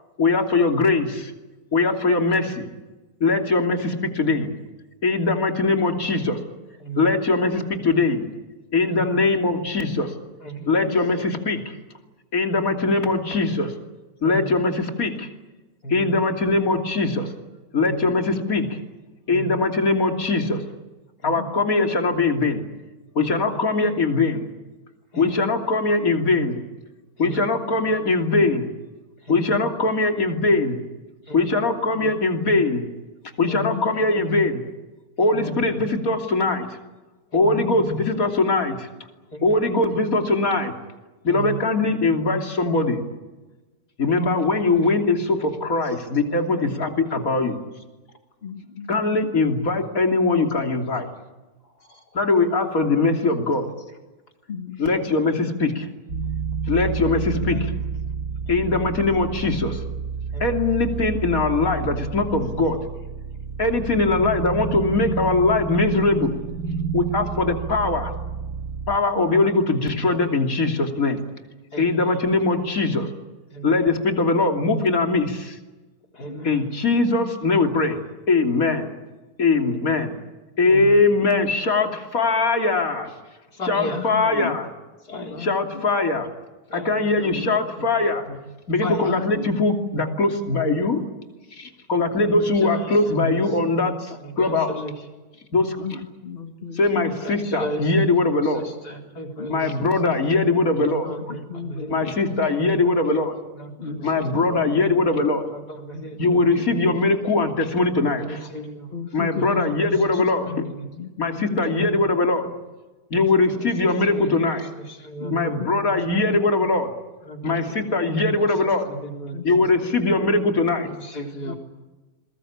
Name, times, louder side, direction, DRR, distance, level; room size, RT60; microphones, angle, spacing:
voice 1, 0.2-1.3 1.7-2.6 3.2-4.5 5.0-6.4 7.0-8.3 8.7-10.1 10.7-11.7 12.3-13.7 14.2-15.3 15.9-17.3 17.7-18.6 19.3-20.6 21.2-22.6 23.1-24.4 25.2-26.6 27.2-28.7 29.3-30.8 31.3-32.8 33.4-34.6 35.2-36.7 37.3-38.9 39.4-40.7 41.2-43.0 44.0-47.6 48.9-51.1 52.1-53.7 54.8-55.9 56.7-57.6 58.5-59.8 60.4-62.8 63.6-66.3 66.9-68.1 68.9-71.2 71.8-73.1 73.6-75.6 76.4-78.0 78.3-78.9 79.4-80.1 80.6-83.1 83.7-84.7 85.4-86.3 86.7-88.4 88.7-91.0 91.6-94.7 95.5-95.8 96.8-98.6 99.5-101.1 101.9-103.3 104.0-105.5 106.2-108.4 109.1-110.4 111.2-112.5 113.1-114.7 115.3-116.9 117.4-118.8 119.4-120.9, left 3 dB, 60° left, 4 dB, 3.4 m, -21 dB
voice 2, 5.5-6.0 6.8-7.2 8.8-9.3 10.4-10.9 12.7-12.9 14.2-14.6 15.8-16.2 17.8-18.1 19.3-19.6 21.2-21.5 23.3-23.6 25.1-25.4 27.2-27.5 29.2-29.6 31.3-31.6 33.5-33.9 35.2-35.6 37.3-37.8 39.3-39.6 41.3-41.6 51.8-52.0 57.3-57.7 58.5-58.8 60.3-60.6 71.7-72.2 73.5-74.0 76.1-76.6 80.7-81.0 83.5-84.2 85.1-85.5 86.7-87.1 88.8-89.2 92.2-93.4 94.2-95.1 97.1-98.0 98.3-99.8 100.8-102.7 103.5-104.7 105.5-106.8 108.2-108.9 109.2-109.8 110.1-110.9 111.7-112.1 113.1-113.7 114.0-116.4 117.2-117.9 118.3-119.7 120.8-121.6, right 2 dB, 75° left, 2 dB, 4.7 m, -35 dB
voice 3, 7.3-7.6 10.8-11.0 19.4-19.7 21.3-21.6 23.8-24.1 25.2-25.5 28.0-28.5 29.3-29.7 31.7-32.3 33.4-34.0 35.4-35.8 37.5-37.9 41.6-41.9 48.4-48.9 54.5-54.9 57.4-57.8 69.1-69.5 76.2-76.7 79.9-80.1 83.9-84.6 85.3-85.8 87.2-87.6 89.0-89.6 95.8-97.1 99.4-99.9 100.8-102.6 103.8-105.3 105.9-107.2 108.9-112.1 113.1-113.3 113.5-114.1 115.2-116.8 117.4-118.3 119.3-119.5 119.8-120.6 120.8-121.0 121.4-121.5, left 6 dB, 40° left, 5 dB, 1.8 m, -36 dB
sound 1, 56.1-69.0, right 6 dB, 75° right, 2.6 m, -30 dB
28.5 x 22.0 x 8.8 m, 1.2 s
omnidirectional pair, 1.7 m